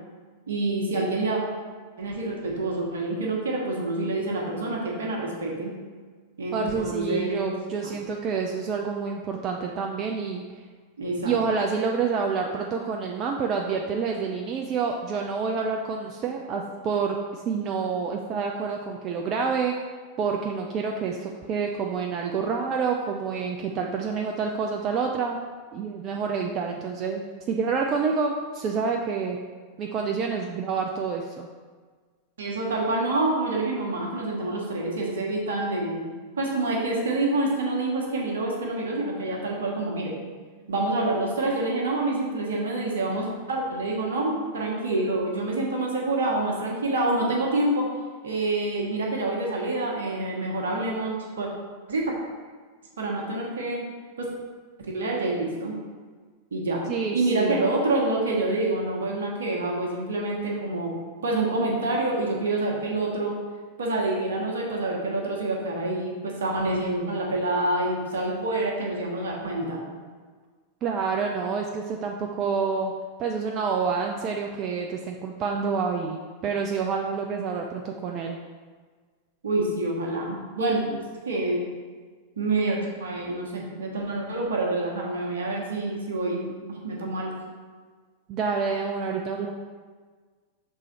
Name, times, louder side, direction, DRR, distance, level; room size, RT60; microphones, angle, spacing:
voice 1, 0.5-1.4 2.0-5.7 6.4-7.5 7.8-8.0 11.0-11.3 32.4-36.0 36.4-40.1 40.7-47.9 48.2-51.5 51.9-52.1 53.0-53.8 54.2-54.3 54.9-55.8 56.5-60.9 61.2-63.4 63.8-69.8 79.4-81.0 81.2-81.6 82.4-87.4, right 2 dB, 65° right, -1 dB, 1.3 m, -27 dB
voice 2, 6.5-10.4 11.2-19.7 20.2-25.4 25.7-27.2 27.5-29.4 29.8-31.5 56.9-57.6 70.8-72.9 73.2-78.4 88.3-89.5, right 5 dB, 35° right, 1 dB, 0.5 m, -28 dB
6.2 x 3.7 x 4.2 m, 1.5 s
figure-of-eight pair, 90°, 0 cm